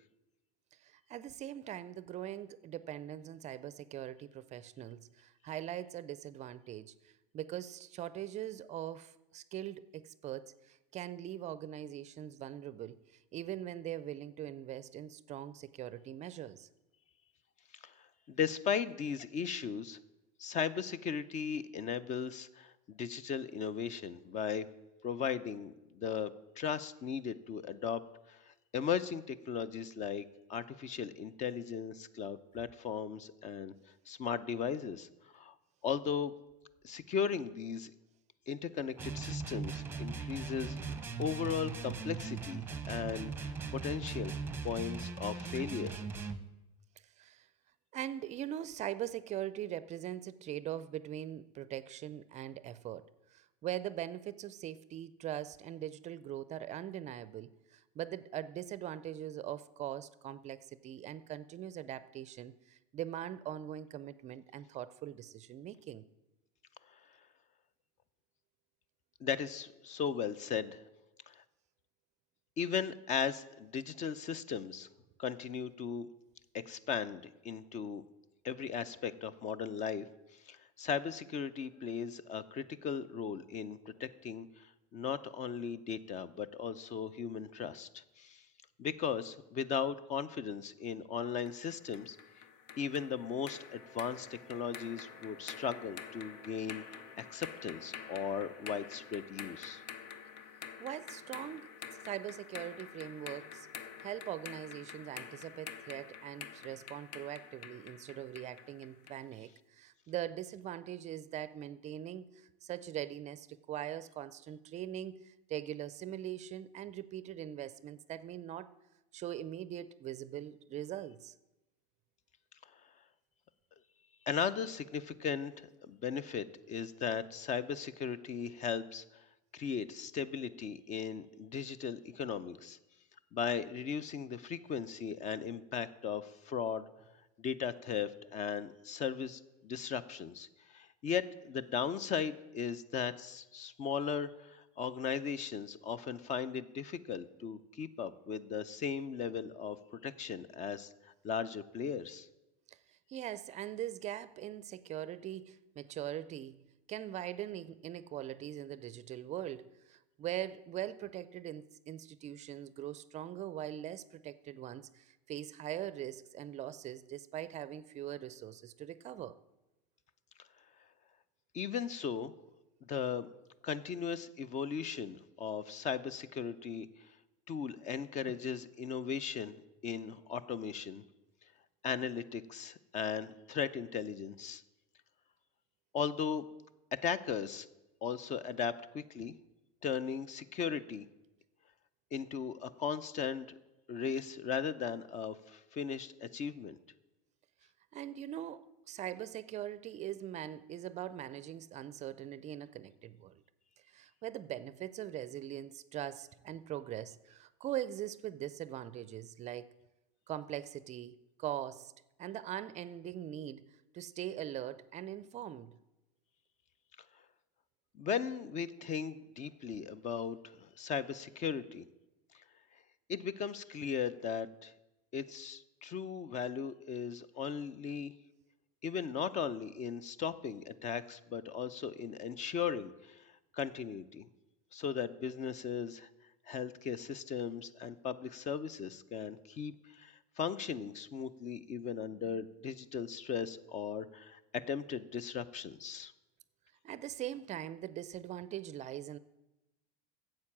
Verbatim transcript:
At the same time, the growing dependence on cybersecurity professionals highlights a disadvantage because shortages of skilled experts can leave organizations vulnerable even when they are willing to invest in strong security measures. Despite these issues, cybersecurity enables digital innovation by providing the trust needed to adopt emerging technologies like artificial intelligence, cloud platforms, and smart devices. Although securing these interconnected systems increases overall complexity and potential points of failure. And you know, cybersecurity represents a trade off between protection and effort, where the benefits of safety, trust, and digital growth are undeniable, but the uh, disadvantages of cost, complexity, and continuous adaptation demand ongoing commitment and thoughtful decision making. That is so well said. Even as digital systems continue to expand into every aspect of modern life, cybersecurity plays a critical role in protecting not only data but also human trust. Because without confidence in online systems, even the most advanced technologies would struggle to gain acceptance or widespread use. While strong cybersecurity frameworks help organizations anticipate threat and respond proactively instead of reacting in panic, the disadvantage is that maintaining such readiness requires constant training, regular simulation, and repeated investments that may not show immediate visible results. Another significant benefit is that cybersecurity helps create stability in digital economics by reducing the frequency and impact of fraud, data theft, and service disruptions. Yet, the downside is that s- smaller organizations often find it difficult to keep up with the same level of protection as larger players. Yes, and this gap in security maturity can widen in- inequalities in the digital world, where well protected institutions grow stronger while less protected ones face higher risks and losses despite having fewer resources to recover. Even so, the continuous evolution of cybersecurity tool encourages innovation in automation, analytics, and threat intelligence. Although attackers also adapt quickly, turning security into a constant race rather than a finished achievement. And you know, cybersecurity is man is about managing uncertainty in a connected world, where the benefits of resilience, trust, and progress coexist with disadvantages like complexity, cost, and the unending need to stay alert and informed. When we think deeply about cybersecurity, it becomes clear that its true value is only, even not only in stopping attacks, but also in ensuring continuity so that businesses, healthcare systems, and public services can keep functioning smoothly even under digital stress or attempted disruptions. At the same time, the disadvantage lies in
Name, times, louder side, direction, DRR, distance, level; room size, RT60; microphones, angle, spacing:
voice 1, 0.8-16.7 47.0-47.5 47.9-53.0 53.3-66.1 100.8-101.7 102.0-103.7 104.0-118.7 119.1-121.3 152.7-152.8 153.1-169.4 197.9-203.4 203.9-209.7 210.3-211.9 212.2-213.6 213.9-215.7 242.1-242.3 246.8-249.2, right 12 dB, 35° right, 16 dB, 0.4 m, -42 dB
voice 2, 18.3-20.0 20.4-24.6 25.0-28.0 28.3-30.2 30.5-33.7 34.1-35.1 35.3-35.5 35.8-36.3 36.8-37.9 38.5-44.3 44.6-46.0 69.2-70.8 71.3-71.4 72.6-74.9 75.2-76.1 76.7-78.0 78.4-80.1 80.5-84.6 84.9-88.4 88.8-92.2 92.8-99.8 124.3-129.0 129.5-132.8 133.3-136.9 137.4-140.5 140.7-152.3 171.5-172.3 172.9-173.3 173.6-176.9 177.5-181.0 181.8-184.6 185.9-186.4 186.9-187.7 188.0-189.3 189.8-191.0 192.1-193.5 193.9-196.8 218.0-221.8 223.1-224.7 225.1-228.1 228.8-233.2 233.5-234.3 234.7-236.1 236.5-246.1, left 7 dB, 35° left, 17 dB, 0.6 m, -37 dB
sound 1, 39.0-46.4, right 5 dB, 10° right, 0.8 m, -39 dB
sound 2, 91.5-109.3, left 8 dB, 80° left, 0.8 m, -48 dB
Wind instrument woodwind instrument, 93.7-99.5, left 1 dB, 5° left, 1.2 m, -62 dB
9.6 x 7.6 x 7.3 m, 0.97 s
supercardioid pair, 115°, 21 cm